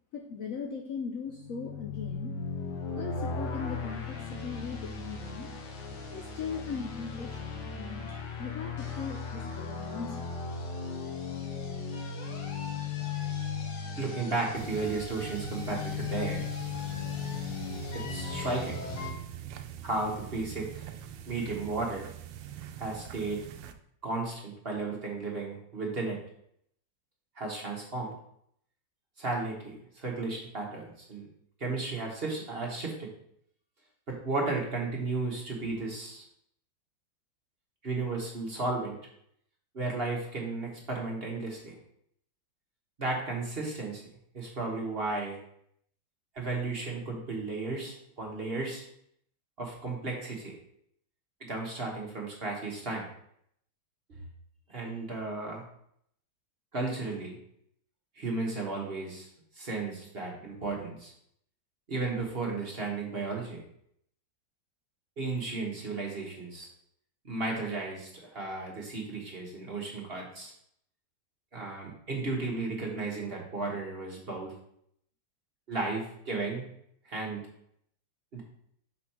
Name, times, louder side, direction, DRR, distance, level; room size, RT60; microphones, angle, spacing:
voice 1, 0.1-2.4 2.9-5.5 6.1-10.3, left 6 dB, 65° left, 1 dB, 0.9 m, -39 dB
sound 1, 1.3-19.1, left 5 dB, 85° left, 1.7 m, -37 dB
voice 2, 13.9-16.5 17.9-18.8 19.8-20.8 21.3-22.1 22.8-23.4 24.0-26.2 27.4-28.1 29.2-31.3 31.6-33.1 34.1-36.2 37.8-39.0 39.7-41.8 43.0-44.0 44.3-45.4 46.3-48.8 49.6-50.5 51.4-53.1 54.1-54.2 54.7-55.6 56.7-57.4 58.2-59.3 59.5-61.1 61.9-63.6 65.2-66.7 67.2-70.5 71.5-74.5 75.7-76.6 77.0-77.4 78.3-78.4, right 3 dB, 35° right, -1 dB, 1.3 m, -34 dB
sound 2, 14.5-23.7, right 10 dB, 90° right, 1.3 m, -44 dB
6.1 x 4.5 x 4.3 m, 0.70 s
omnidirectional pair, 1.9 m